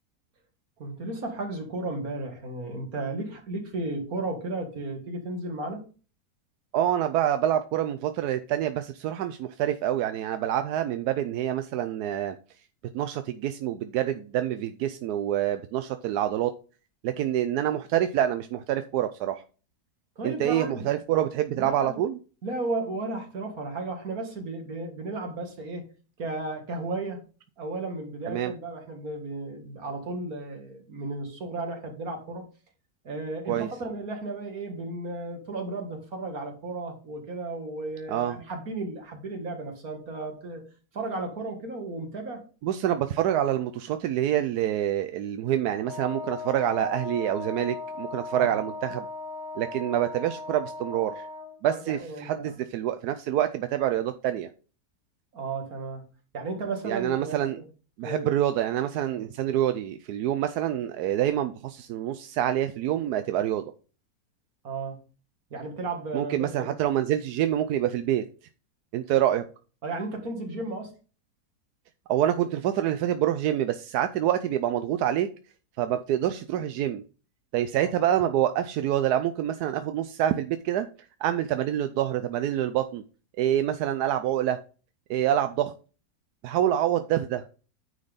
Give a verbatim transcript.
كنت لسه في حجز كورة امبارح. يعني انت ليك ليك في كورة وكده، ت- تيجي تنزل معانا؟ اه انا ب- بلعب كوره من فتره للتانيه، بس بصراحه مش محترف قوي. يعني انا بلعبها من باب ان هي مثلا آه، بتنشط الجسم وبتجرد الدم في الجسم وبتنشط العضلات. لكن ان انا محترف، لا انا مش محترف كوره بصراحه. انت طيب ده ايه، عادي. محترف كوره وبتحب تلعبها على لا، طول؟ لا و- ولا احتراف ولا حاجة. احنا بس ب- ب- بنلعب بس ايه، ك- كهواية. اولا من بداية تمام. بقى احنا بن- ب- على طول، آه، من الصغر يعني احنا بنلعب كورة. آه، كويس. إضافة اللي إحنا بقى إيه بن طول عمرنا بنتفرج على كورة وكده، ويعني اه حابين حابين اللعبة نفسها. أنت بتتفرج على كورة وكده ومتابع؟ بص، انا بتفرج على الماتشات اللي هي ال- المهمه. يعني مثلا ممكن اتفرج على اهلي او زمالك، ممكن اتفرج على منتخب، لكن ما بتابعش كوره باستمرار. بس في يعني حد في الوقت، في نفس الوقت بتابع رياضات تانية. آه تمام. يعني أنت يعني مثلا انا مثلا بحب آه، الرياضه. يعني انا مثلا انسان رياضي في اليوم. مثلا آه، دايما بخصص ان نص ساعه ليا في اليوم تبقى رياضه. آه يعني بتلعب ممكن مثلا حتى لو ما نزلتش الجيم ممكن يبقى في البيت. انت ايه رايك؟ آه يعني أنت بتنزل جيم أصلا؟ او انا كنت الفتره اللي فاتت بروح جيم، بس ساعات الوقت بيبقى مضغوط عليك فما بتقدرش تروح الجيم. طيب ساعتها آه بقى ما بوقفش رياضه، لا ممكن مثلا اخد نص ساعه في البيت كده، اعمل تمارين للظهر، تمارين للبطن، إيه مثلا العب عقله، إيه العب ضغط. بحاول اعوض ده في ده.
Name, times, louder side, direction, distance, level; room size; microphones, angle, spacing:
voice 1, 0.8-5.8 20.2-21.0 21.6-22.0 22.4-25.8 26.2-27.2 27.6-32.5 33.0-40.6 40.9-42.4 48.3-48.6 51.6-52.5 55.3-56.0 56.3-57.7 58.0-58.3 64.6-65.0 65.5-66.7 69.8-70.9 77.8-77.9, right 2 dB, 65° right, 2.3 m, -34 dB
voice 2, 6.7-12.3 12.9-16.5 17.0-19.4 20.2-22.2 28.3-28.5 33.5-33.7 38.1-38.4 42.6-49.1 49.6-51.3 51.6-54.5 56.8-57.6 58.0-63.6 66.1-68.2 68.9-69.4 72.1-75.3 75.8-77.0 77.5-80.9 81.2-83.0 83.4-84.6 85.1-85.7 86.4-87.4, right 11 dB, 90° right, 1.1 m, -26 dB
Wind instrument woodwind instrument, 45.8-51.6, left 3 dB, 30° right, 2.5 m, -37 dB
9.7 x 4.0 x 5.1 m
omnidirectional pair, 1.6 m